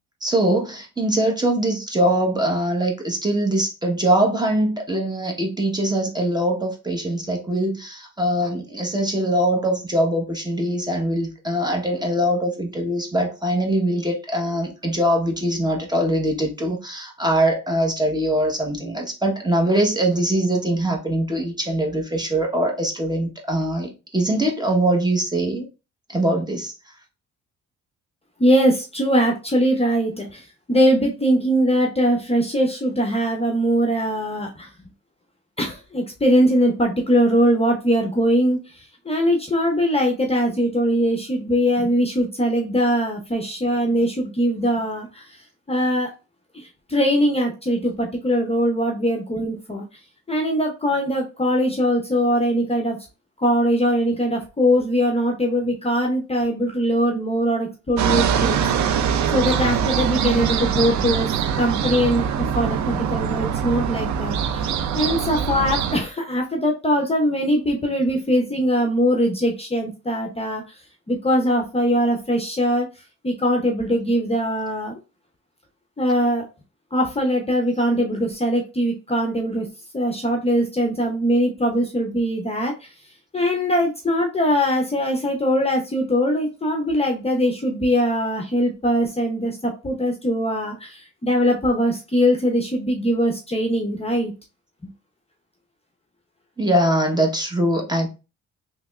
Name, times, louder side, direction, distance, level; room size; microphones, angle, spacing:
voice 1, 0.2-25.7 26.1-26.7 96.6-98.1, right 1 dB, 15° right, 1.0 m, -22 dB
voice 2, 28.4-34.7 35.6-45.3 45.7-46.1 46.5-49.9 50.3-53.0 53.4-58.6 59.3-61.3 61.6-70.6 71.1-72.9 73.2-75.0 76.0-76.4 76.9-79.7 79.9-82.9 83.3-94.3, equal, 20° left, 0.7 m, -21 dB
sound 1, 58.0-66.0, right 8 dB, 70° right, 0.5 m, -23 dB
3.3 x 3.1 x 2.3 m
cardioid pair, 90°, 30 cm